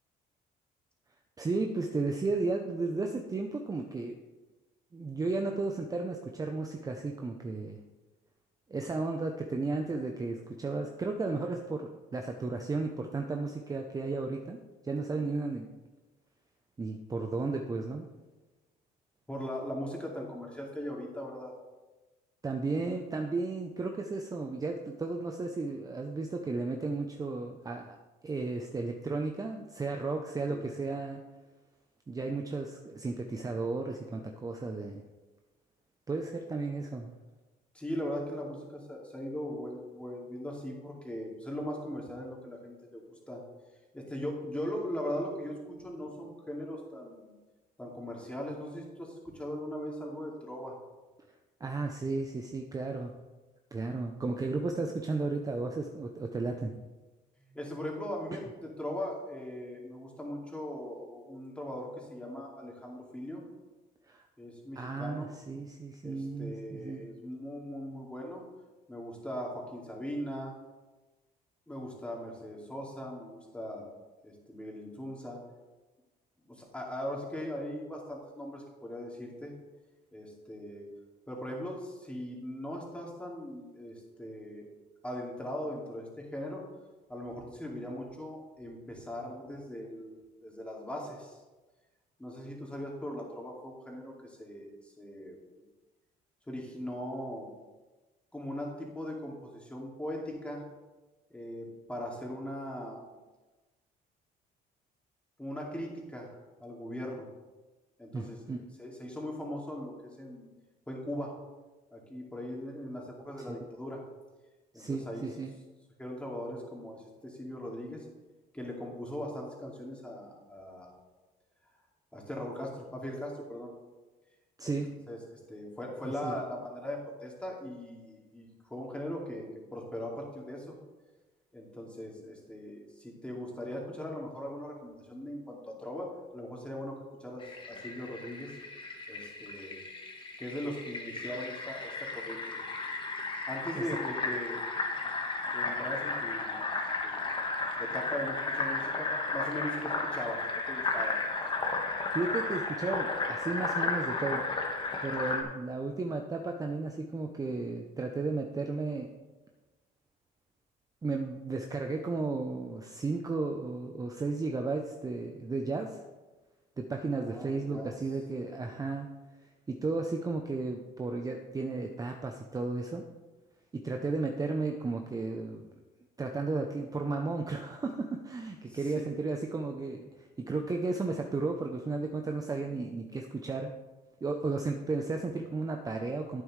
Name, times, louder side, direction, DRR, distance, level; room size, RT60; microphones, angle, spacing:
voice 1, 1.4-4.1 4.9-7.8 8.7-14.6 14.8-15.7 16.8-18.1 22.4-27.9 28.2-31.2 32.1-35.0 36.1-37.1 51.6-53.1 53.7-56.7 64.1-64.2 64.8-67.1 108.1-108.6 113.4-113.5 114.7-115.5 124.6-124.9 126.0-126.3 143.8-143.9 152.1-154.4 155.0-159.1 161.0-166.0 166.8-169.1 169.7-173.1 173.7-175.6 176.2-183.7 184.2-186.4, right 3 dB, 20° right, 4 dB, 0.7 m, -34 dB
voice 2, 19.3-21.5 30.5-30.7 37.7-43.4 43.9-47.3 47.8-50.8 57.5-63.4 64.4-65.3 66.0-68.4 68.9-70.5 71.7-73.9 74.2-75.4 76.5-79.5 80.1-80.9 81.3-84.6 85.0-86.6 87.1-91.4 92.2-95.6 96.5-97.5 98.3-100.6 101.3-103.1 105.4-107.3 108.0-108.5 108.8-110.5 110.9-111.4 111.9-114.0 114.7-115.3 116.0-118.1 118.5-120.9 122.1-123.7 124.6-124.8 125.1-130.8 131.5-138.6 139.1-139.8 140.4-142.6 143.3-144.6 145.5-146.6 147.0-147.2 147.8-151.2 167.3-167.9 178.7-178.9, equal, 5° left, -2 dB, 2.5 m, -39 dB
Fill (with liquid), 137.4-155.4, left 3 dB, 30° left, 1.4 m, -34 dB
11.0 x 8.8 x 3.2 m, 1.2 s
cardioid pair, 110°, 17 cm